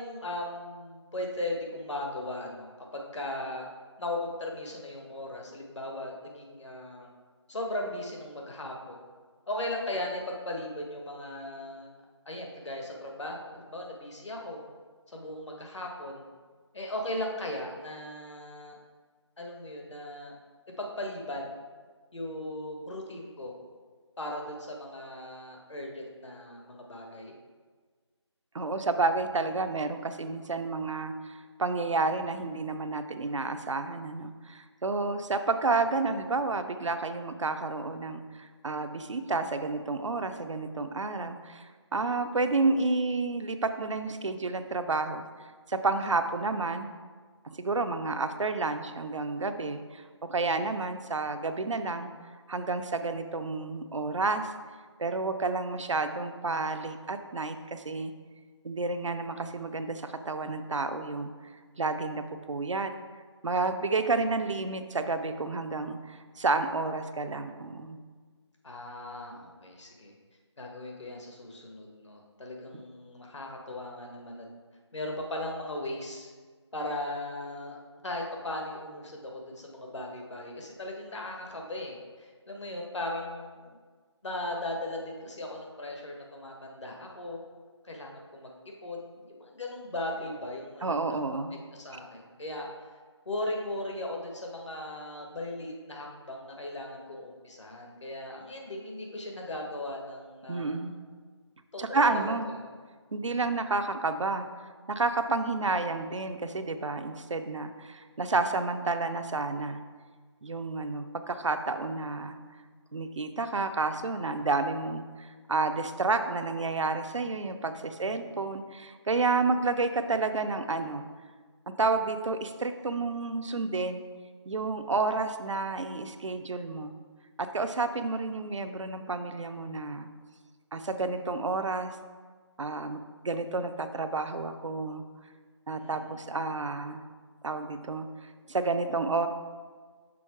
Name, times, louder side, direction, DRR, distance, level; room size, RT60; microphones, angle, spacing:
voice 1, 0.0-3.6 4.0-7.1 7.5-9.0 9.5-11.9 12.2-14.6 15.1-16.3 16.7-18.8 19.4-20.4 20.8-21.6 22.1-23.5 24.2-27.3 68.6-70.2 70.6-74.5 74.9-76.3 76.7-77.8 78.0-83.8 84.2-87.4 87.8-91.0 91.7-92.7 93.2-100.7 101.7-102.7 118.0-118.4 135.8-136.3, left 1 dB, 75° left, 0 dB, 1.3 m, -37 dB
voice 2, 28.5-45.3 45.7-46.9 47.4-50.0 50.3-52.1 52.5-54.5 55.0-58.1 58.6-61.3 61.8-62.9 63.4-68.0 90.8-91.5 100.5-101.0 101.8-102.5 103.1-104.5 104.9-109.8 110.4-112.4 112.9-121.0 121.7-124.0 124.5-126.9 127.4-130.1 130.7-132.0 132.6-135.0 135.7-137.0 137.4-139.3, right 3 dB, 85° right, 8 dB, 0.5 m, -30 dB
6.2 x 3.6 x 4.6 m, 1.5 s
figure-of-eight pair, 160°, 15 cm